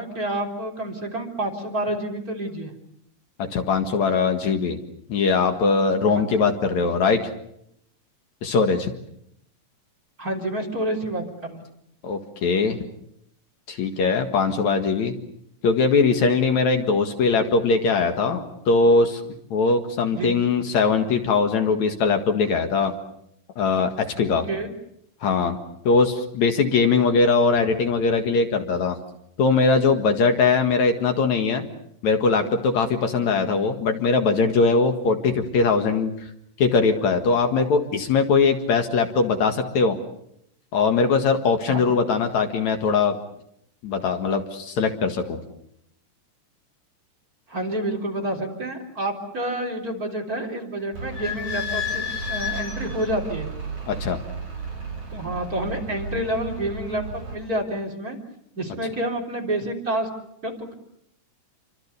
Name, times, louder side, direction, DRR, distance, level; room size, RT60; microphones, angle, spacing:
voice 1, 0.0-2.7 6.1-6.2 10.2-11.6 20.1-20.4 24.5-24.7 33.2-33.4 41.7-41.8 47.5-53.5 55.1-58.2 58.6-60.1 60.4-60.7, right 1 dB, 25° right, 0 dB, 4.0 m, -28 dB
voice 2, 3.5-4.8 5.1-7.2 8.4-8.9 12.0-12.8 13.7-15.2 15.6-19.2 19.5-22.9 23.6-24.5 25.2-25.6 25.8-29.0 29.4-31.7 32.0-36.1 36.6-40.0 40.7-43.1 43.8-45.4 53.9-54.2, left 4 dB, 65° left, 6 dB, 3.0 m, -21 dB
Idling / Squeak, 50.9-57.3, left 1 dB, 65° right, 8.0 m, -32 dB
29.0 x 25.0 x 6.8 m, 0.74 s
omnidirectional pair, 3.6 m